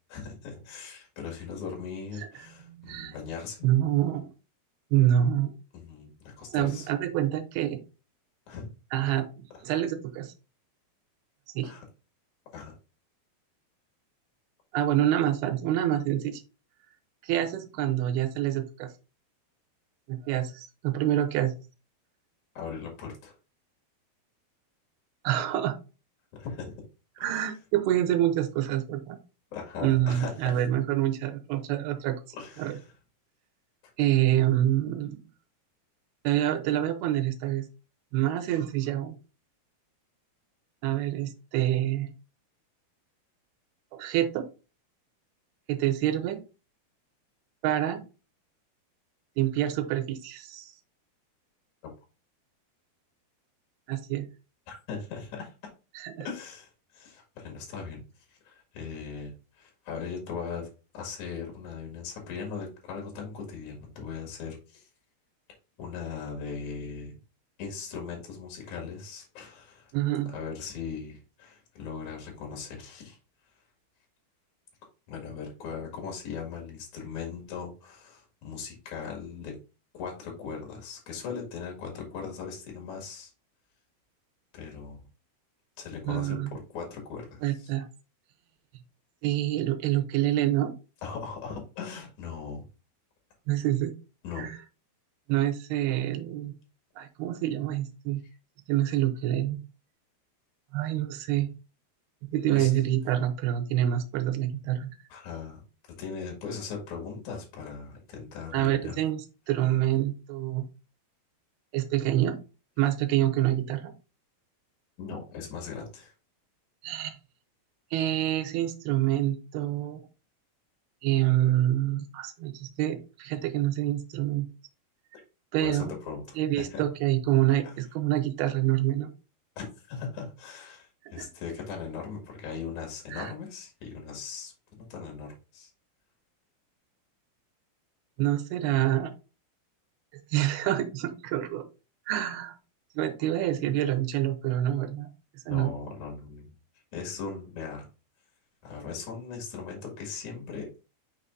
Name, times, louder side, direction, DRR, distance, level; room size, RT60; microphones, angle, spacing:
voice 1, 0.1-3.7 5.7-6.9 8.5-8.7 11.6-11.8 12.5-12.7 22.5-23.3 26.3-26.8 27.3-27.5 29.5-30.7 32.3-32.9 51.8-51.9 54.7-55.5 56.2-58.0 58.3-60.7 60.9-64.9 65.8-67.2 67.6-69.9 70.3-73.2 75.1-79.6 79.9-83.3 84.5-85.0 85.8-87.7 91.0-92.7 94.2-94.5 102.5-102.7 105.1-105.6 106.0-109.0 115.0-116.1 125.6-126.8 129.6-135.7 145.5-146.5 146.9-147.9 148.6-150.7, left 5 dB, 55° left, 0 dB, 3.1 m, -39 dB
voice 2, 2.6-3.2 3.6-4.3 4.9-5.5 6.5-7.8 8.9-10.3 11.6-11.7 14.7-16.4 17.2-18.9 20.1-21.5 25.2-25.8 27.2-29.2 29.8-32.2 32.6-32.8 34.0-35.2 36.2-37.7 38.1-39.2 40.8-42.1 43.9-44.5 45.7-46.4 47.6-48.0 49.4-50.7 53.9-54.3 56.0-56.3 69.9-70.3 86.1-86.5 87.4-87.9 89.2-90.7 93.5-93.9 94.4-94.6 95.3-96.6 97.0-98.2 98.7-99.6 100.7-101.5 102.3-104.9 108.5-109.2 109.5-110.7 111.7-112.4 112.8-113.9 116.8-117.2 117.9-120.0 121.0-124.5 125.5-125.9 126.4-129.1 131.2-131.3 133.1-133.3 138.2-139.1 140.3-141.6 142.1-142.6 143.0-145.1 145.5-145.8, right 12 dB, 80° right, 7 dB, 2.8 m, -27 dB
6.5 x 4.1 x 3.8 m, 0.31 s
omnidirectional pair, 4.6 m